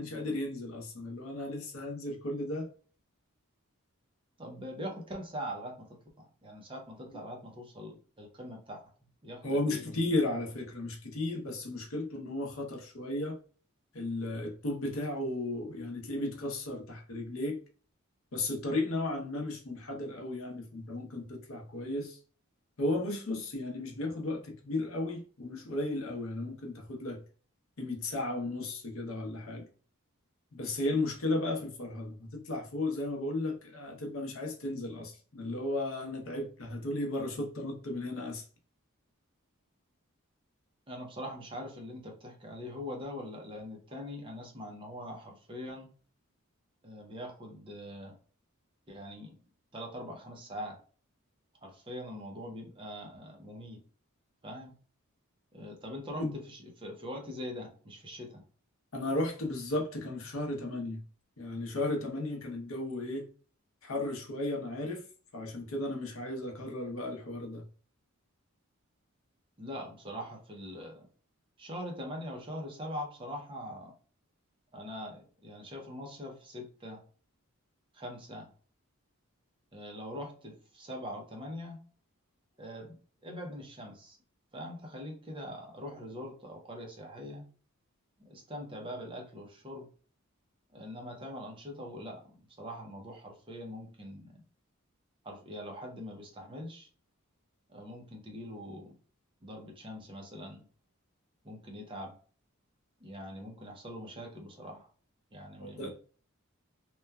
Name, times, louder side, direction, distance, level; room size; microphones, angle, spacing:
voice 1, 0.0-2.7 9.4-13.4 13.9-17.6 18.3-22.2 22.8-27.2 27.8-29.7 30.5-38.4 56.2-56.4 58.9-61.0 61.4-63.3 63.8-65.0 65.3-67.7 105.6-105.9, left 2 dB, 65° left, 0.7 m, -34 dB
voice 2, 4.4-8.8 9.2-9.8 40.9-45.9 46.8-48.2 48.9-49.3 49.7-50.8 51.6-53.8 54.4-54.7 55.5-58.4 69.6-71.1 71.6-73.9 74.7-77.0 77.9-78.5 79.7-81.8 82.6-84.2 84.5-87.5 88.3-89.9 90.7-92.2 92.6-94.4 95.2-96.9 97.7-98.9 99.4-100.6 101.4-102.1 103.0-104.9 105.3-105.9, equal, 25° right, 0.6 m, -42 dB
3.0 x 2.2 x 2.2 m
head